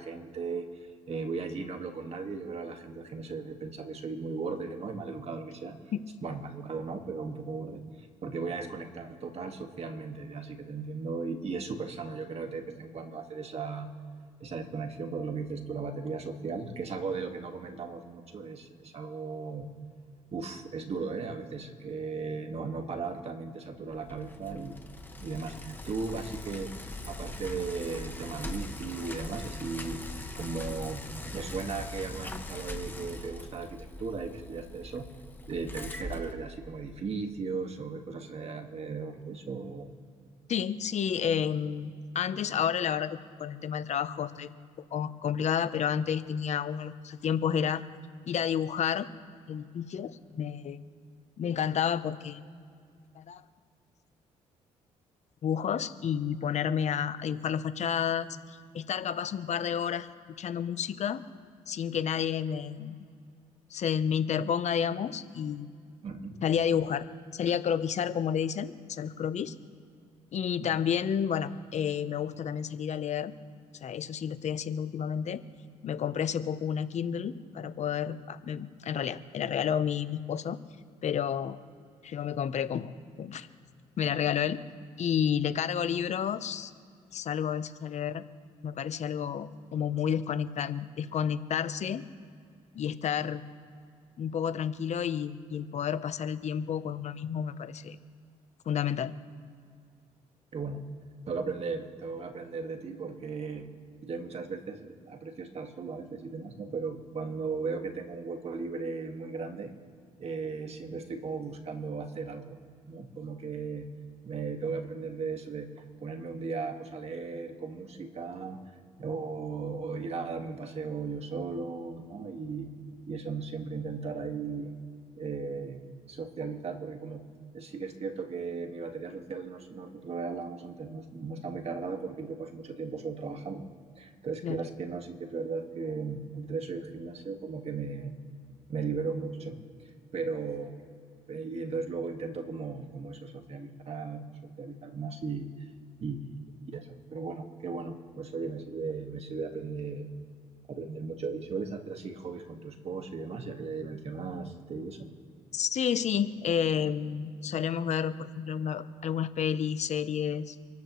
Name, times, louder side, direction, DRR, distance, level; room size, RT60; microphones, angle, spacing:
voice 1, 0.0-5.8 6.2-13.9 14.4-19.7 20.3-24.8 25.2-30.0 30.4-31.0 31.3-35.1 35.5-39.9 66.0-66.4 70.6-70.7 100.5-100.8 101.3-103.7 104.0-109.7 110.2-112.6 112.8-113.9 114.2-115.7 116.0-118.6 119.0-122.7 123.1-124.7 125.2-125.8 126.1-127.3 127.5-133.7 134.0-138.1 138.7-139.6 140.1-140.8 141.3-145.5 146.0-146.3 146.6-150.1 150.7-155.0, right 4 dB, 50° right, 5 dB, 1.8 m, -37 dB
Bicycle, 23.9-37.0, left 1 dB, 15° left, 1.5 m, -41 dB
voice 2, 40.5-44.5 44.9-47.8 48.3-49.1 49.5-50.8 51.4-52.4 53.2-53.4 55.4-60.1 60.4-61.2 61.7-63.0 63.7-65.7 66.4-67.1 67.3-69.5 70.3-73.3 73.8-75.4 75.8-80.6 81.0-81.6 82.0-82.9 83.2-83.5 84.0-84.6 85.0-86.7 87.1-88.2 88.6-92.0 92.7-93.4 94.2-98.0 98.7-99.1 134.4-134.6 155.5-160.6, left 8 dB, 55° left, 13 dB, 0.8 m, -30 dB
26.5 x 13.0 x 3.1 m, 2.3 s
supercardioid pair, 70°, 14 cm